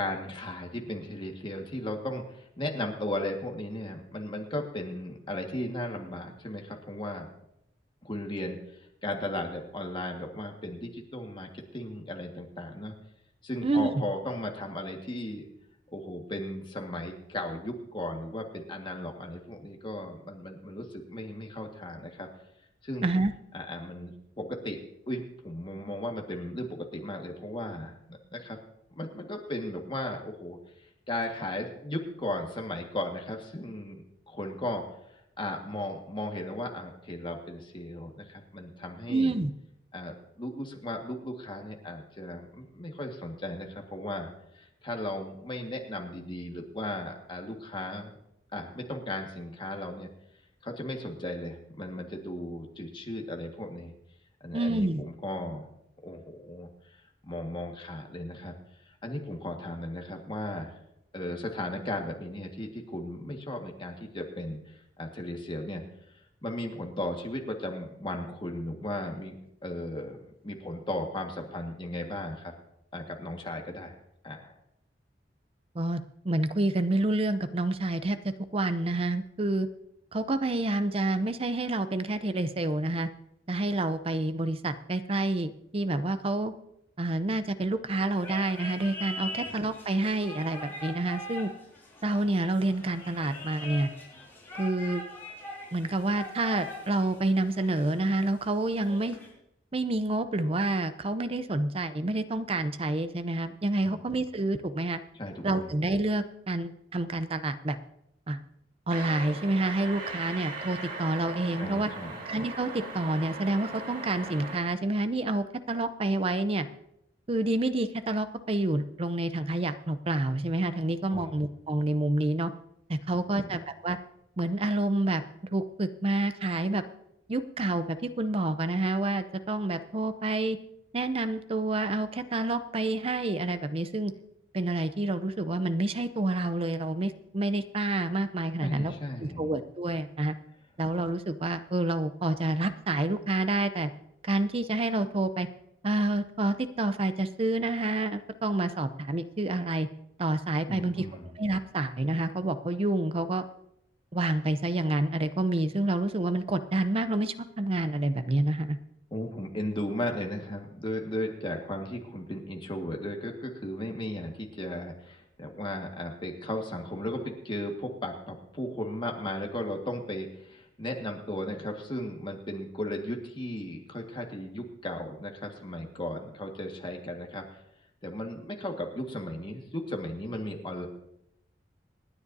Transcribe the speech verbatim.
การขายที่เป็น Telesale ที่เราต้องแนะนำตัวอะไรพวกนี้เนี่ยมันมันก็เป็นอะไรที่น่าลำบากใช่ไหมครับเพราะว่าคุณเรียนการตลาดแบบออนไลน์แบบว่าเป็น Digital Marketing อะไรต่างๆเนาะซึ่งพอพอต้องมาทำอะไรที่โอ้โหเป็นสมัยเก่ายุคก่อนหรือว่าเป็นอนาล็อกอะไรพวกนี้ก็มันมันมันรู้สึกไม่ไม่เข้าทางนะครับซึ่งอ่าฮะอ่าอ่ามันปกติอุ้ยผมมองมองว่ามันเป็นเรื่องปกติมากเลยเพราะว่านะครับมันมันก็เป็นแบบว่าโอ้โหการขายยุคก่อนสมัยก่อนนะครับซึ่งคนก็อ่ามองมองเห็นแล้วว่าอ่าโอเคเราเป็นเซลล์นะครับมันทำให้อืมอ่ารู้รู้สึกว่าลูกลูกค้าเนี่ยอาจจะไม่ค่อยสนใจนะครับเพราะว่าถ้าเราไม่แนะนำดีๆ หรือว่าอ่าลูกค้าอ่าไม่ต้องการสินค้าเราเนี่ยเขาจะไม่สนใจเลย มันมันจะดูจืดชืดอะไรพวกนี้ อันอืนี้อันนี้ผมมก็โอ้โหมองมองขาดเลยนะครับ อันนี้ผมขอถามหน่อยนะครับว่าเออสถานการณ์แบบนี้เนี่ยที่ที่คุณไม่ชอบในการที่จะเป็นอ่าเทเลเซลเนี่ยมันมีผลต่อชีวิตประจำวันคุณหรือว่ามีเอ่อมีผลต่อความสัมพันธ์ยังไงบ้างครับอ่ากับน้องชายก็ได้อ่าก็เหมือนคุยกันไม่รู้เรื่องกับน้องชายแทบจะทุกวันนะคะคือเขาก็พยายามจะไม่ใช่ให้เราเป็นแค่ Telesale นะคะจะให้เราไปบริษัทใกล้ๆที่แบบว่าเขาอ่าน่าจะเป็นลูกค้าเราได้นะคะโดยการเอาแคตตาล็อกไปให้อะไรแบบนี้นะคะซึ่งเราเนี่ยเราเรียนการตลาดมาเนี่ยคือเหมือนกับว่าถ้าเราไปนำเสนอนะคะแล้วเขายังไม่ไม่มีงบหรือว่าเขาไม่ได้สนใจไม่ได้ต้องการใช้ใช่ไหมคะยังไงเขาก็ไม่ซื้อถูกไหมคะใช่ถูกต้องเราถึงได้เลือกการทำการตลาดแบบอ่าออนไลน์ใช่ไหมคะให้ลูกค้าเนี่ยโทรติดต่อเราเองเพราะว่าใช่การที่เขาติดต่อเนี่ยแสดงว่าเขาต้องการสินค้าใช่ไหมคะนี่เอาแคตตาล็อกไปไว้เนี่ยคือดีไม่ดีแคตตาล็อกก็ไปอยู่ลงในถังขยะเปล่าๆใช่ไหมคะทางนี้ก็มองมุมมองในมุมนี้เนาะแต่เขาก็จะแบบว่าเหมือนอารมณ์แบบถูกฝึกมาขายแบบยุคเก่าแบบที่คุณบอกอะนะคะว่าจะต้องแบบโทรไปแนะนำตัวเอาแคตตาล็อกไปให้อะไรแบบนี้ซึ่งเป็นอะไรที่เรารู้สึกว่ามันไม่ใช่ตัวเราเลยเราไม่ไม่ได้กล้ามากมายขนาดนั้นแล้วเป็น ใช่ introvert ด้วยนะคะแล้วเรารู้สึกว่าเออเราพอจะรับสายลูกค้าได้แต่การที่จะให้เราโทรไปอ่าขอติดต่อฝ่ายจัดซื้อนะคะก็ต้องมาสอบถามอีกชื่ออะไรต่อสายไปบางทีอืมอืมเขาก็ไม่รับสายนะคะเขาบอกเขายุ่งเขาก็วางไปเสียอย่างงั้นอะไรก็มีซึ่งเรารู้สึกว่ามันกดดันมากเราไม่ชอบทำงานอะไรแบบเนี้ยนะคะโอ้ผมเอ็นดูมากเลยนะครับด้วยด้วยจากความที่คุณเป็น introvert ด้วยก็ก็คือไม่ไม่อยากที่จะแบบว่าอ่าไปเข้าสังคมแล้วก็ไปเจอพบปะกับผู้คนมากมายแล้วก็เราต้องไปแนะนำตัวนะครับซึ่งมันเป็นกลยุทธ์ที่ค่อนข้างจะยุคเก่านะครับสมัยก่อนเขาจะใช้กันนะครับแต่มันไม่เข้ากับยุคสมัยนี้ยุคสมัยนี้มันมีออน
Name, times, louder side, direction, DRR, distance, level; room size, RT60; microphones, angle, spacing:
voice 1, 0.0-7.3 8.0-8.6 9.0-11.5 11.7-12.9 13.4-15.5 15.9-22.3 22.8-23.1 23.5-24.8 25.1-28.6 28.9-30.6 31.1-34.8 35.1-39.3 39.9-44.3 44.5-48.2 48.5-50.1 50.6-53.9 54.4-55.7 56.0-56.7 57.2-58.5 59.0-60.7 61.1-65.8 66.4-69.4 69.6-70.2 70.4-72.5 72.9-73.9 74.2-74.5 103.8-104.0 105.1-105.7 111.6-112.2 121.1-121.4 123.3-123.5 138.6-139.5 150.7-151.3 159.1-177.4 178.0-180.9, left 1 dB, 30° left, 2 dB, 1.7 m, -36 dB
voice 2, 39.1-39.5 54.5-55.0 75.7-78.2 78.5-79.7 80.1-83.1 83.5-86.5 87.0-91.5 92.0-93.9 94.5-95.0 95.7-99.2 99.7-105.0 105.4-107.8 108.3-108.4 108.9-111.9 112.3-116.7 117.3-122.5 122.9-124.0 124.4-126.8 127.3-130.6 130.9-134.1 134.5-138.9 139.2-140.4 140.8-143.9 144.2-145.5 145.8-149.9 150.2-151.1 151.4-153.4 154.1-158.8, right 2 dB, 35° right, 12 dB, 0.6 m, -28 dB
sound 1, 88.1-99.3, left 1 dB, 15° left, 4.7 m, -42 dB
sound 2, 108.9-114.6, right 3 dB, 55° right, 2.2 m, -39 dB
27.0 x 9.9 x 2.7 m, 0.80 s
head